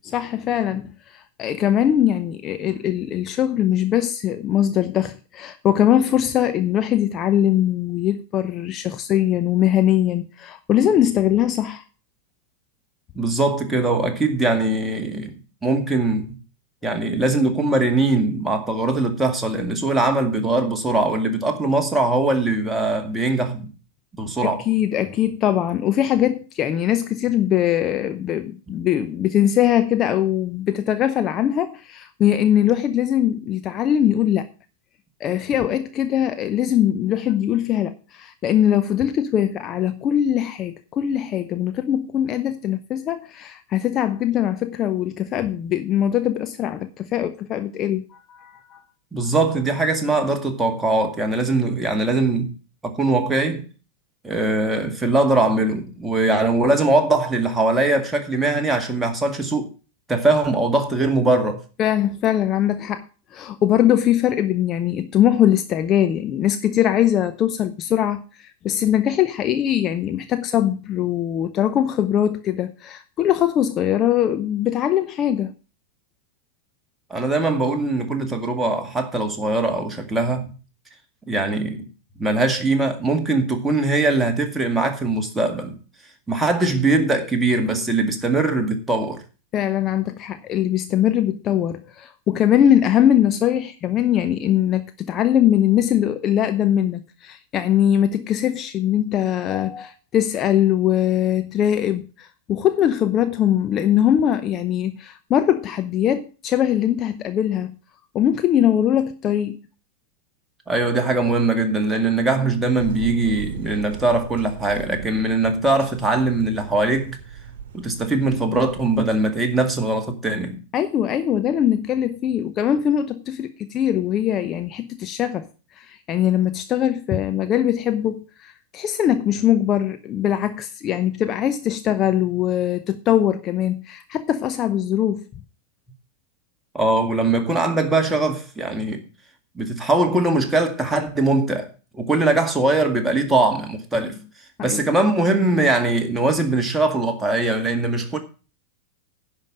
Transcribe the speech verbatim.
صح فعلا. آه، كمان يعني ال ال الشغل مش بس مصدر دخل، هو كمان فرصة إن الواحد يتعلم ويكبر شخصيا ومهنيا، ولازم نستغلها صح. بالظبط كده، واكيد يعني ممكن، يعني لازم نكون مرنين مع التغيرات اللي بتحصل، لان سوق العمل بيتغير بسرعة، واللي بيتأقلم اسرع هو اللي بيبقى بينجح بسرعة. أكيد أكيد طبعا. وفي حاجات يعني ناس كتير ب... ب... ب... بتنساها كده أو بتتغافل عنها، وهي إن الواحد لازم يتعلم يقول لأ. آه، في أوقات كده لازم الواحد يقول فيها لأ، لأن لو فضلت توافق على كل حاجة كل حاجة من غير ما تكون قادر تنفذها، هتتعب جدا على فكرة. والكفاءة ب... الموضوع ده بيأثر على الكفاءة، والكفاءة بتقل. بالظبط، دي حاجة اسمها إدارة التوقعات، يعني لازم يعني لازم أكون واقعي آه، في اللي أقدر أعمله، ويعني ولازم أوضح للي حواليا بشكل مهني عشان ما يحصلش سوء تفاهم أو ضغط غير مبرر. فعلا فعلا عندك حق. وبرضه في فرق بين يعني الطموح والاستعجال. يعني ناس كتير عايزة توصل بسرعة، بس النجاح الحقيقي يعني محتاج صبر وتراكم خبرات كده. كل خطوة صغيرة بتعلم حاجة. أنا دايما بقول إن كل تجربة حتى لو صغيرة أو شكلها يعني ملهاش قيمة، ممكن تكون هي اللي هتفرق معاك في المستقبل. محدش بيبدأ كبير، بس اللي بيستمر بيتطور. فعلا عندك حق، اللي بيستمر بيتطور. وكمان من أهم النصايح كمان يعني إنك تتعلم من الناس اللي, اللي أقدم منك. يعني ما تتكسفش إن أنت تسأل وتراقب، وخد من خبراتهم، لأن هما يعني مروا بتحديات شبه اللي أنت هتقابلها، وممكن ينوروا لك الطريق. أيوة، دي حاجة مهمة جدا، لأن النجاح مش دايما بيجي من إنك تعرف كل حاجة، لكن من إنك تعرف تتعلم من اللي حواليك وتستفيد من خبراتهم بدل ما تعيد نفس الغلطات تاني. أيوة أيوة، ده اللي بنتكلم فيه. وكمان في نقطة بتفرق كتير، وهي يعني حتة الشغف. يعني لما تشتغل في مجال بتحبه، تحس انك مش مجبر، بالعكس يعني بتبقى عايز تشتغل وتتطور كمان حتى في أصعب الظروف. اه، ولما يكون عندك بقى شغف يعني بتتحول كل مشكلة لتحدي ممتع، وكل نجاح صغير بيبقى ليه طعم مختلف. بس حقيقي. كمان مهم يعني نوازن بين الشغف والواقعية، لأن مش كل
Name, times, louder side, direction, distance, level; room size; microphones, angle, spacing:
voice 1, 0.1-11.8 24.4-34.5 35.2-48.8 61.8-75.5 89.5-107.7 108.1-109.6 120.7-125.5 125.8-135.3 144.6-144.8, left 10 dB, 30° left, 0.7 m, -21 dB
voice 2, 13.2-15.3 15.6-16.3 16.8-23.7 24.2-24.6 49.1-52.5 52.8-53.6 54.2-59.7 60.1-61.6 77.1-80.5 81.3-81.9 82.2-85.8 86.3-89.2 110.7-117.2 117.7-120.6 136.7-139.0 139.6-141.7 141.9-144.2 144.6-148.2, right 2 dB, 10° right, 2.0 m, -21 dB
sound 1, 112.8-119.0, right 7 dB, 55° right, 1.3 m, -37 dB
10.5 x 5.4 x 7.4 m
figure-of-eight pair, 90°, 0 cm